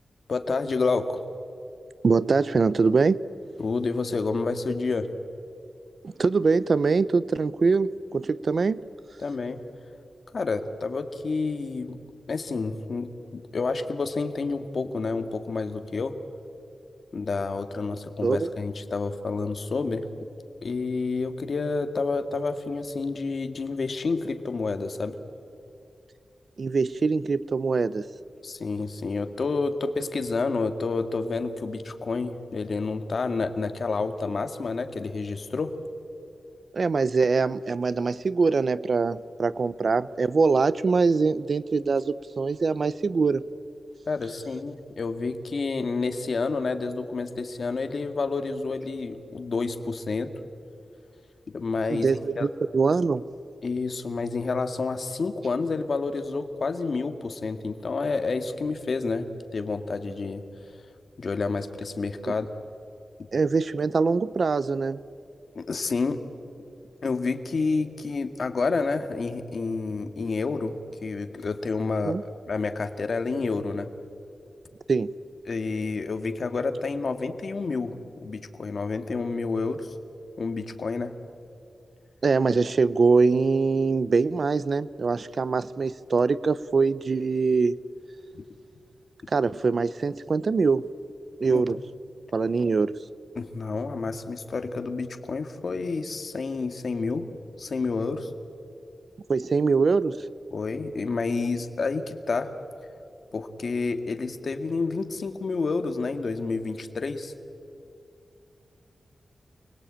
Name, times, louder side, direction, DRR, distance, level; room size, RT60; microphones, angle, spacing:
voice 1, 0.3-1.2 3.6-5.1 9.2-9.6 10.3-12.0 12.3-16.2 17.1-20.3 20.6-25.2 28.4-35.7 44.1-50.3 51.5-52.5 53.6-60.5 61.2-62.5 65.6-66.2 67.0-72.2 72.5-73.9 75.5-77.9 78.2-79.9 80.4-81.1 88.3-88.4 91.4-91.6 93.4-97.3 97.6-98.3 100.5-102.5 103.3-107.3, left 4 dB, 55° left, 7 dB, 1.9 m, -29 dB
voice 2, 2.0-3.2 6.0-8.8 18.2-18.5 26.6-28.1 36.7-43.4 51.9-52.5 52.7-53.2 62.3-62.4 63.3-65.0 72.0-72.2 74.9-75.1 82.2-87.8 89.3-90.9 91.4-91.8 92.3-93.0 99.3-100.2, right 4 dB, 55° right, 17 dB, 0.6 m, -23 dB
29.0 x 21.0 x 8.8 m, 2.6 s
wide cardioid pair, 120°, 0 cm